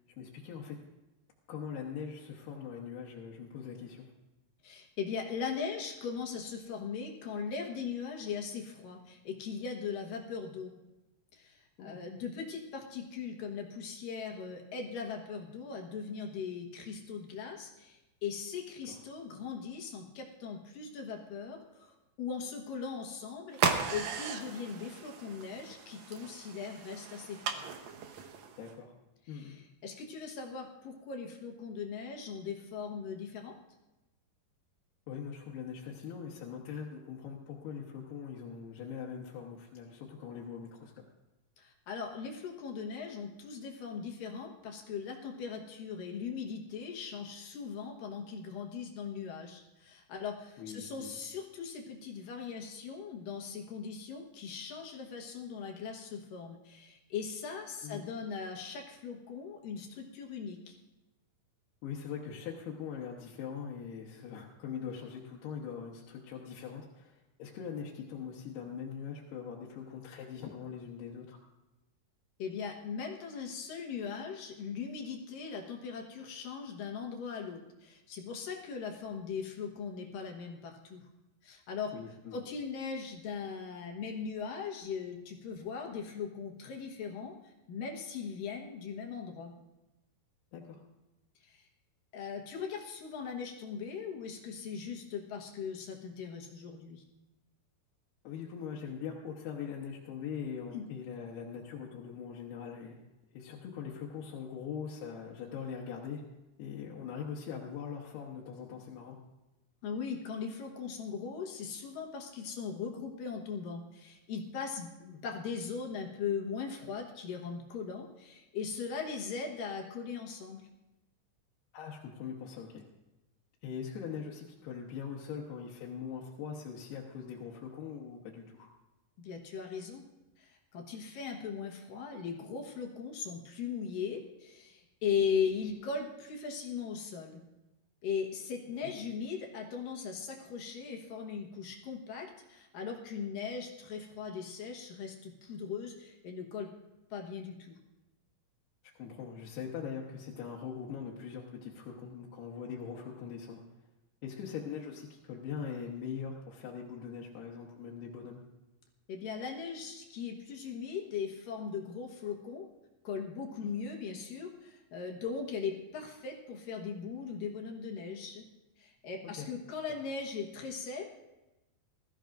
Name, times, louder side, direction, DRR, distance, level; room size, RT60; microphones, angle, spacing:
voice 1, 0.2-0.8 1.5-4.1 11.8-12.0 18.8-19.0 28.6-28.9 29.3-29.6 35.1-40.9 50.6-51.2 57.8-58.0 61.8-71.4 81.9-82.4 90.5-90.8 98.2-103.0 103.3-106.2 106.6-109.2 115.0-115.2 121.7-122.8 123.6-128.7 138.8-138.9 149.0-153.6 154.2-158.4 163.6-163.7 169.4-169.5, left 7 dB, 85° left, -3 dB, 3.2 m, -42 dB
voice 2, 4.6-10.7 11.3-27.6 29.3-33.6 41.6-60.8 72.4-81.1 81.4-81.9 82.3-89.5 91.4-91.7 92.1-97.0 100.7-100.8 109.8-114.9 115.2-120.7 129.2-130.0 130.4-137.4 138.0-146.7 147.1-147.7 159.1-162.7 163.0-168.5 168.8-171.0, left 6 dB, 70° left, 1 dB, 2.8 m, -39 dB
sound 1, 23.5-28.7, right 6 dB, 75° right, 1.6 m, -36 dB
20.5 x 14.0 x 2.6 m, 1.0 s
omnidirectional pair, 4.6 m